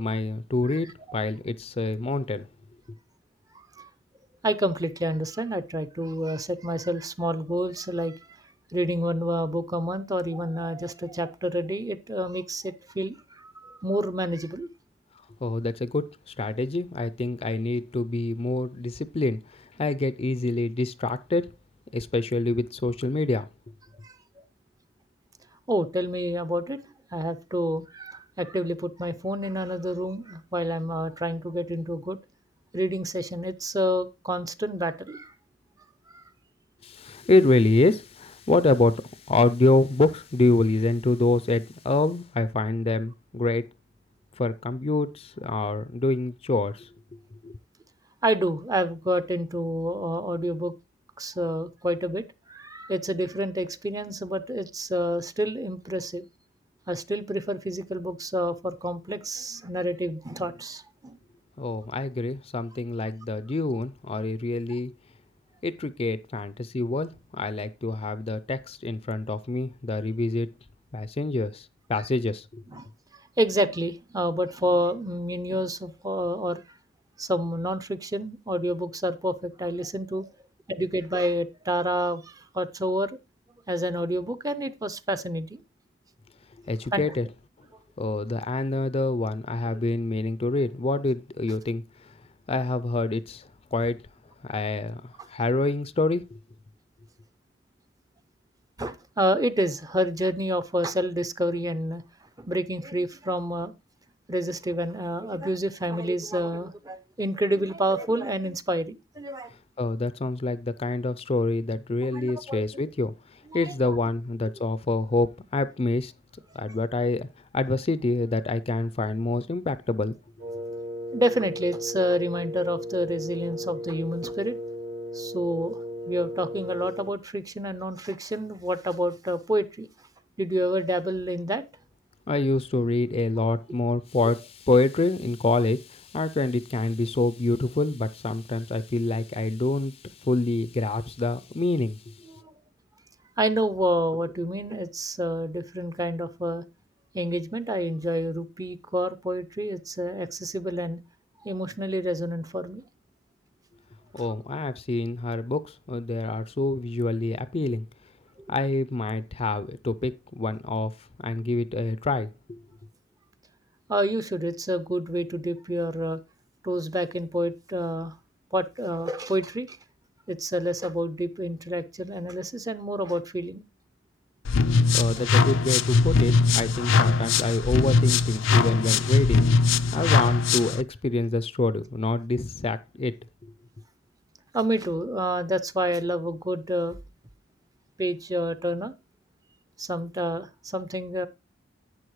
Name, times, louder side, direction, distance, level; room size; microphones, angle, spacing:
voice 1, 0.0-2.5 15.4-21.5 21.9-23.5 36.8-43.6 44.4-46.9 47.4-47.5 61.6-64.9 65.6-70.5 70.9-72.6 86.7-87.3 88.0-92.1 92.5-94.0 94.4-96.4 109.8-116.1 116.5-117.3 117.5-120.2 120.5-120.6 132.3-142.1 154.1-157.8 158.5-160.9 161.2-162.6 174.9-179.5 179.9-183.2, left 2 dB, 30° left, 0.4 m, -26 dB
voice 2, 3.5-3.9 4.4-8.2 8.7-14.7 24.0-24.2 25.7-32.2 32.7-35.3 36.1-36.2 48.2-50.7 51.2-56.2 56.9-61.2 72.7-72.9 73.4-76.6 77.2-80.3 80.7-83.2 83.7-85.6 86.9-87.0 98.8-102.0 102.4-103.7 104.3-109.5 112.1-112.6 113.5-114.0 121.1-124.6 125.1-125.8 126.1-129.9 130.4-131.6 142.3-142.5 143.4-146.6 147.1-151.0 151.4-152.8 154.2-154.3 163.9-166.2 166.6-168.1 168.5-169.8 170.3-173.6 184.5-187.0 188.0-188.9 189.8-191.3, equal, 20° right, 0.5 m, -28 dB
Wind instrument woodwind instrument, 120.4-127.1, equal, 60° right, 1.9 m, -35 dB
sound 1, 174.4-180.8, left 4 dB, 90° left, 0.4 m, -21 dB
11.0 x 8.5 x 3.1 m
head